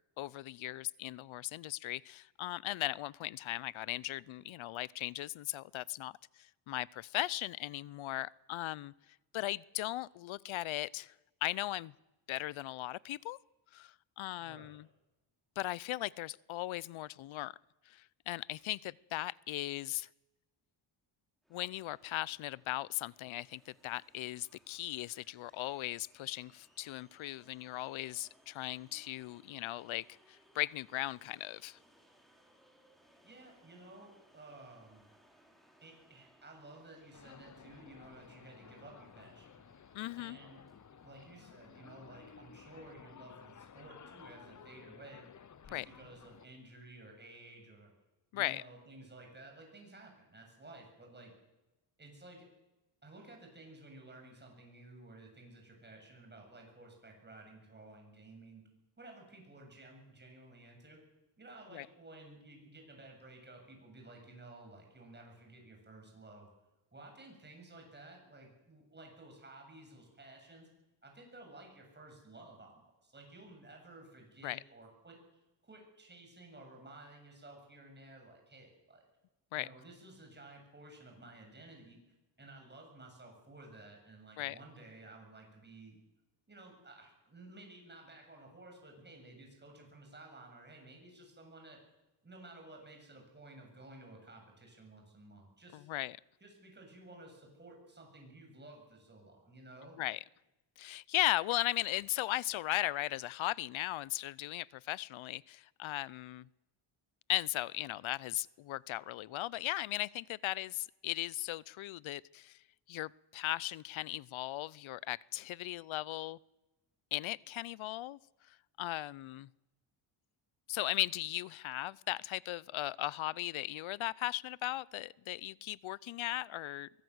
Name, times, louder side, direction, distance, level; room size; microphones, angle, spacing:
voice 1, 0.2-6.1 6.7-8.9 9.3-11.1 11.4-11.9 12.3-13.4 13.7-14.9 15.6-17.5 17.9-20.1 21.5-31.8 39.9-40.4 45.7-45.9 48.3-48.6 61.7-61.9 74.4-74.6 79.5-79.7 84.4-84.6 95.7-96.2 100.0-100.2 100.8-106.5 107.3-112.6 112.9-116.4 117.1-118.2 118.8-119.5 120.7-126.9, left 16 dB, 70° left, 0.7 m, -37 dB
voice 2, 14.4-14.8 33.2-35.0 35.8-39.6 40.2-40.6 41.0-45.2 45.6-47.9 48.3-51.3 52.0-52.5 53.0-58.6 59.0-61.0 61.4-66.5 66.9-70.7 71.0-75.2 75.6-79.0 79.5-82.0 82.4-86.0 86.5-91.8 92.2-95.9 96.4-100.0, right 2 dB, 20° right, 7.5 m, -54 dB
sound 1, 21.4-41.3, equal, ahead, 5.0 m, -67 dB
sound 2, 37.1-46.5, left 7 dB, 35° left, 1.0 m, -56 dB
23.5 x 16.0 x 8.0 m
cardioid pair, 100°, 50 cm